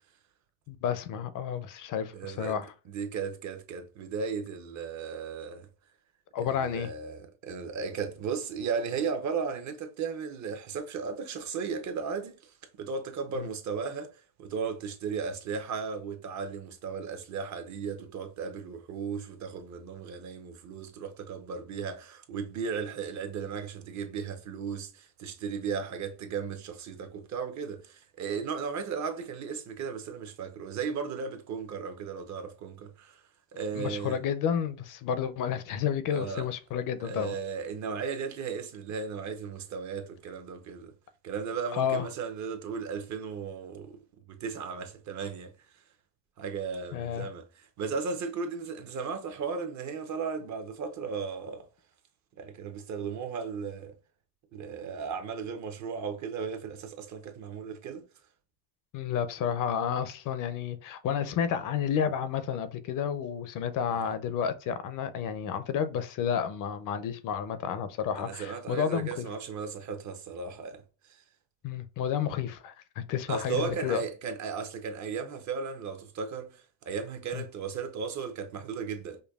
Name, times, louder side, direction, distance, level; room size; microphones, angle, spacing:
voice 1, 0.7-2.7 6.3-6.9 13.4-13.5 33.7-37.4 41.7-42.1 46.9-47.3 58.9-69.3 71.6-74.0 77.3-77.4, left 8 dB, 55° left, 0.6 m, -31 dB
voice 2, 2.1-2.6 2.9-5.7 6.4-12.5 12.8-14.1 14.4-33.2 33.5-34.2 36.1-36.5 37.0-40.9 41.2-44.0 44.3-45.5 46.4-47.5 47.8-51.7 52.4-53.9 54.5-58.0 63.9-64.0 68.2-70.8 73.3-79.2, right 5 dB, 50° right, 0.8 m, -35 dB
5.2 x 2.3 x 2.3 m
cardioid pair, 130°, 37 cm